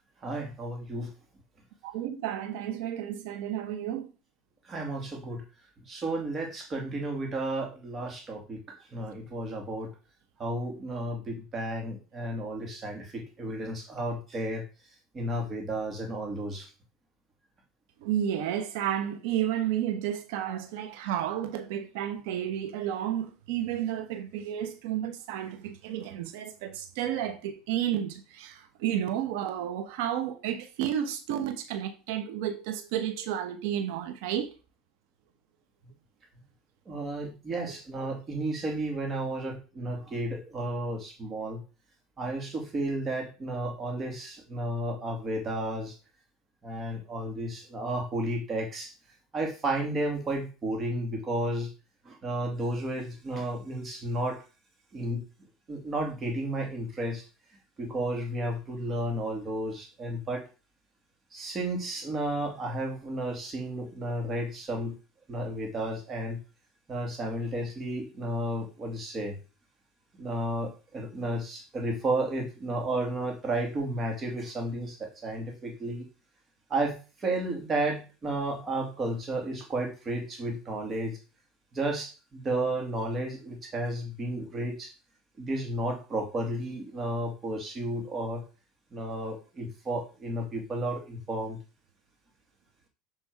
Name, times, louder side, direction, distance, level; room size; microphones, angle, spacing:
voice 1, 0.2-1.1 4.6-5.4 5.9-9.9 10.4-14.7 15.1-16.7 36.9-41.6 42.2-46.0 46.6-48.9 49.3-51.7 52.0-54.4 54.9-55.2 55.7-57.3 57.8-60.4 61.3-65.0 65.3-66.4 66.9-69.4 70.1-76.1 76.7-81.2 81.7-84.9 85.4-88.4 88.9-91.6, right 1 dB, 25° right, 2.2 m, -32 dB
voice 2, 1.8-4.1 18.0-34.5, right 10 dB, 75° right, 1.1 m, -32 dB
7.2 x 3.5 x 4.6 m
supercardioid pair, 130°, 0 cm